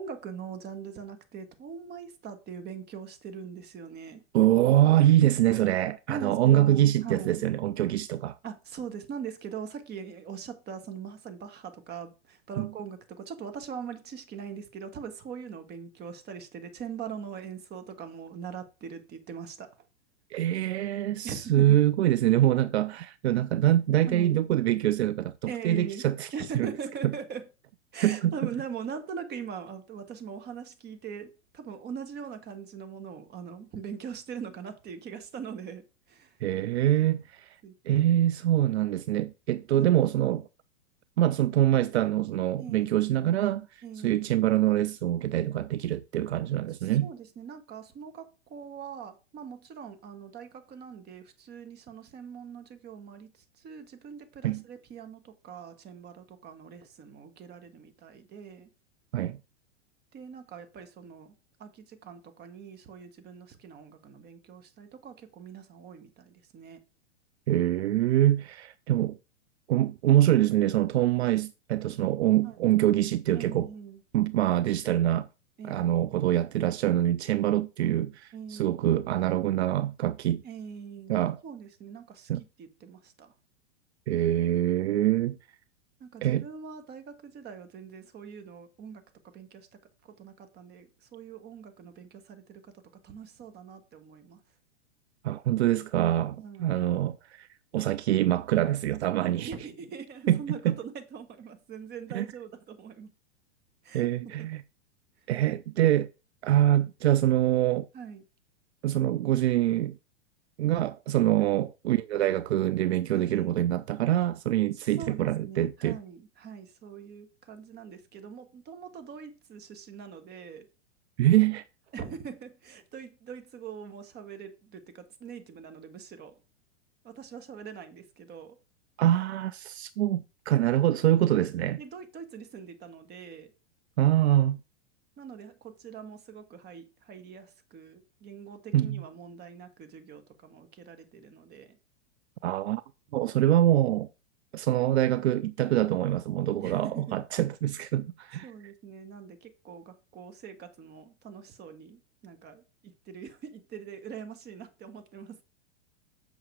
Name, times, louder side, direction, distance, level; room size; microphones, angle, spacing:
voice 1, 0.0-4.2 6.1-7.4 8.4-19.7 21.2-21.8 24.0-24.4 25.5-26.0 26.3-27.5 27.9-36.4 37.6-38.2 39.7-40.0 42.6-43.1 43.8-44.3 46.8-53.3 53.6-58.7 60.1-66.8 72.4-72.7 73.3-74.0 75.6-76.1 78.3-78.9 80.4-81.2 81.4-83.3 86.0-89.0 89.3-89.7 90.0-92.6 93.0-94.4 96.4-96.8 99.4-103.1 103.8-104.1 104.4-104.5 107.9-108.2 111.4-111.6 113.1-113.7 114.7-120.7 121.9-126.3 127.0-128.6 131.8-133.5 135.2-141.8 146.6-147.3 148.4-152.6 153.0-155.4, right 7 dB, 30° right, 1.6 m, -42 dB
voice 2, 4.3-8.4 12.6-12.7 20.3-26.3 26.5-26.7 27.0-27.1 28.0-28.3 36.4-37.5 37.9-40.5 41.2-47.1 54.4-54.6 59.1-59.4 67.5-69.2 69.7-73.7 74.1-75.3 75.6-80.4 81.1-81.4 82.3-82.4 84.1-85.4 86.2-86.5 95.2-97.5 97.7-99.5 100.3-100.8 102.1-102.3 103.9-104.6 105.3-106.1 106.4-107.9 108.8-110.0 110.6-116.0 121.2-121.6 129.0-131.8 134.0-134.6 138.7-139.0 142.4-142.8 143.1-144.1 144.5-148.7, right 13 dB, 70° right, 0.5 m, -25 dB
8.1 x 5.9 x 4.7 m
hypercardioid pair, 110°, 34 cm